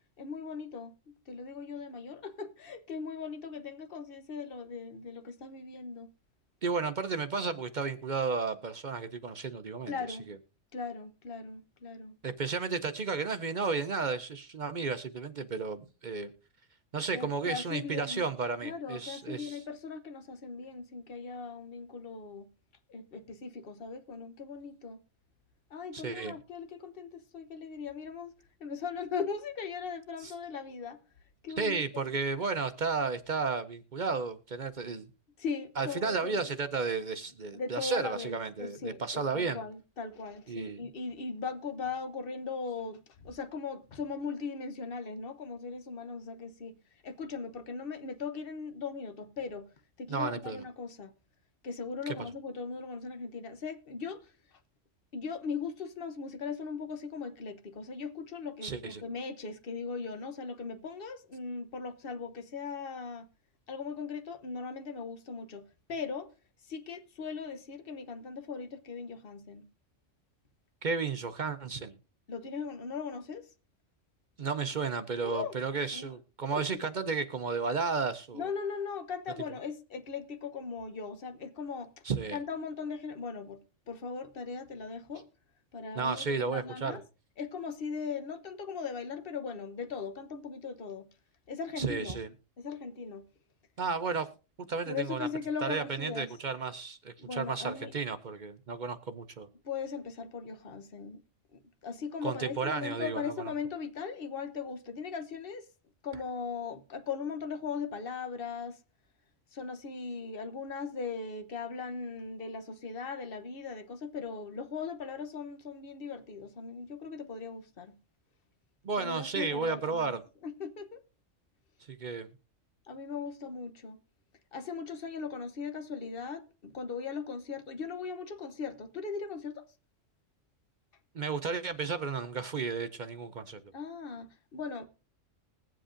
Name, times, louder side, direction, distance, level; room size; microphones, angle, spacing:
voice 1, 0.2-0.9 1.3-6.1 9.9-10.3 10.7-12.1 17.1-18.3 18.6-22.4 22.9-25.0 25.7-28.3 28.6-31.0 31.4-32.0 35.4-36.4 37.5-43.0 43.2-46.7 47.0-49.6 50.0-51.1 51.6-54.2 55.1-63.3 63.7-65.6 65.9-66.3 66.7-69.6 72.3-73.4 75.2-75.5 75.9-76.1 76.5-76.6 78.3-81.9 82.3-83.6 83.9-85.2 85.7-87.0 87.4-91.0 91.5-92.2 92.6-93.2 94.9-96.3 97.2-97.9 99.6-101.2 101.8-105.7 106.0-108.8 109.5-117.9 119.0-120.2 120.4-121.0 122.9-124.0 124.5-129.6 133.7-134.9, left 5 dB, 50° left, 1.0 m, -39 dB
voice 2, 6.6-10.4 12.2-16.3 16.9-19.6 25.9-26.4 30.2-30.3 31.6-35.1 35.8-39.6 40.5-40.9 50.1-50.6 52.1-52.3 58.6-59.0 70.8-71.9 74.4-78.5 82.0-82.4 85.9-87.0 91.8-92.3 93.8-94.3 94.7-95.3 95.6-99.5 102.2-103.5 118.8-120.2 121.9-122.3 131.1-133.6, right 4 dB, 45° right, 0.7 m, -33 dB
21.0 x 7.6 x 2.5 m
omnidirectional pair, 1.3 m